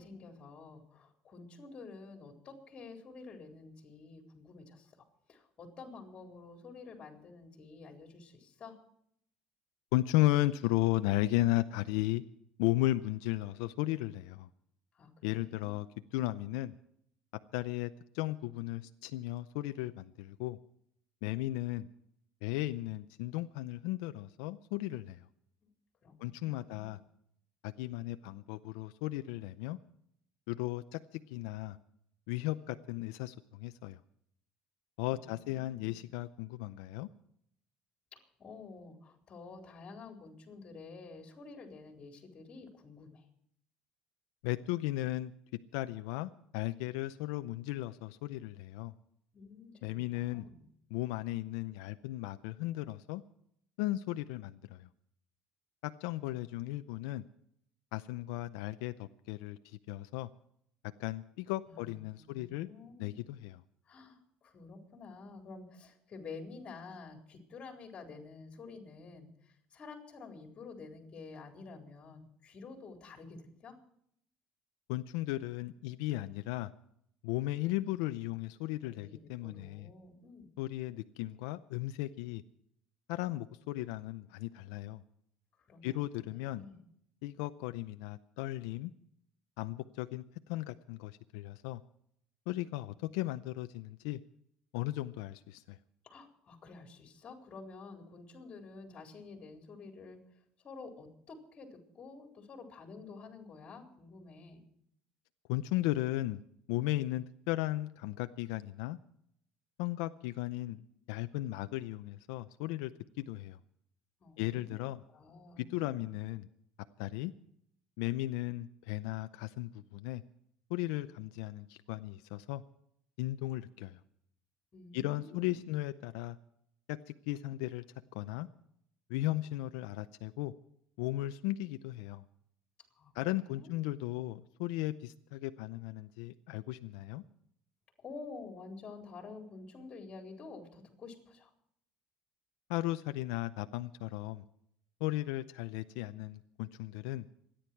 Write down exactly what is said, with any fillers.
생겨서 곤충들은 어떻게 소리를 내는지 궁금해졌어. 어떤 방법으로 소리를 만드는지 알려줄 수 있어? 곤충은 주로 날개나 다리, 몸을 문질러서 소리를 내요. 아, 예를 그래? 들어 귀뚜라미는 앞다리의 특정 부분을 스치며 소리를 만들고, 매미는 배에 있는 진동판을 흔들어서 소리를 내요. 그런 거구나. 곤충마다 자기만의 방법으로 소리를 내며 주로 짝짓기나 위협 같은 의사소통에 써요. 더 어, 자세한 예시가 궁금한가요? 어, 더 다양한 곤충들의 소리를 내는 예시들이 궁금해. 메뚜기는 뒷다리와 날개를 서로 문질러서 소리를 내요. 음, 재밌다. 매미는 몸 안에 있는 얇은 막을 흔들어서 큰 소리를 만들어요. 깍정벌레 중 일부는 가슴과 날개 덮개를 비벼서 약간 삐걱거리는 소리를 아. 내기도 해요. 그렇구나. 그럼 그 매미나 귀뚜라미가 내는 소리는 사람처럼 입으로 내는 게 아니라면 귀로도 다르게 들려? 곤충들은 입이 아니라 몸의 일부를 이용해 소리를 내기 때문에 일부러. 음. 소리의 느낌과 음색이 사람 목소리랑은 많이 달라요. 그런 것 귀로 같긴 들으면 해. 삐걱거림이나 떨림, 반복적인 패턴 같은 것이 들려서 소리가 어떻게 만들어지는지 어느 정도 알 수 있어요. 아, 그래 알 수 있어? 그러면 곤충들은 자신이 낸 소리를 서로 어떻게 듣고 또 서로 반응도 하는 거야? 궁금해. 곤충들은 몸에 있는 특별한 감각기관이나 청각기관인 얇은 막을 이용해서 소리를 듣기도 해요. 어, 예를 들어 신기하다. 귀뚜라미는 앞다리, 매미는 배나 가슴 부분에 소리를 감지하는 기관이 있어서 진동을 느껴요. 이런 소리 음. 신호에 따라 짝짓기 상대를 찾거나 위험 신호를 알아채고 몸을 숨기기도 해요. 아, 다른 그래? 곤충들도 소리에 비슷하게 반응하는지 알고 싶나요? 오, 완전 다른 곤충들 이야기도 더 듣고 싶어져. 하루살이나 나방처럼 소리를 잘 내지 않는 곤충들은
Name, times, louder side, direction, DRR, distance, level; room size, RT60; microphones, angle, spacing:
voice 1, 0.0-4.9 5.3-8.8 14.9-15.7 26.0-26.9 35.1-36.0 38.1-43.3 49.3-50.7 61.7-63.2 63.9-73.8 78.8-80.5 85.6-86.8 96.0-100.2 100.6-104.6 114.2-116.1 124.7-125.7 133.0-133.7 138.0-141.5, left 4 dB, 40° left, 3 dB, 4.1 m, -50 dB
voice 2, 9.9-12.2 12.6-14.5 15.2-15.9 16.1-16.7 17.5-20.6 21.2-21.9 22.4-25.2 26.2-27.0 27.6-29.8 30.5-31.8 32.3-34.0 35.0-37.1 44.4-45.3 45.7-48.9 49.8-50.5 50.9-53.2 53.8-54.9 55.8-57.2 57.9-60.3 61.0-62.7 63.0-63.6 74.9-76.7 77.2-79.9 80.6-82.4 83.1-85.0 85.8-86.6 87.2-88.9 89.6-91.8 92.5-94.2 94.7-95.8 105.5-106.4 106.7-109.0 109.8-112.9 113.2-113.6 114.4-115.0 115.6-116.5 117.0-117.3 118.0-120.2 120.7-122.6 123.2-124.0 124.9-126.4 127.1-127.8 128.1-128.5 129.1-130.5 131.0-132.2 133.1-137.2 142.7-144.4 145.0-147.3, left 16 dB, 85° left, 10 dB, 0.6 m, -35 dB
27.5 x 10.0 x 4.6 m, 0.70 s
supercardioid pair, 95°, 3 cm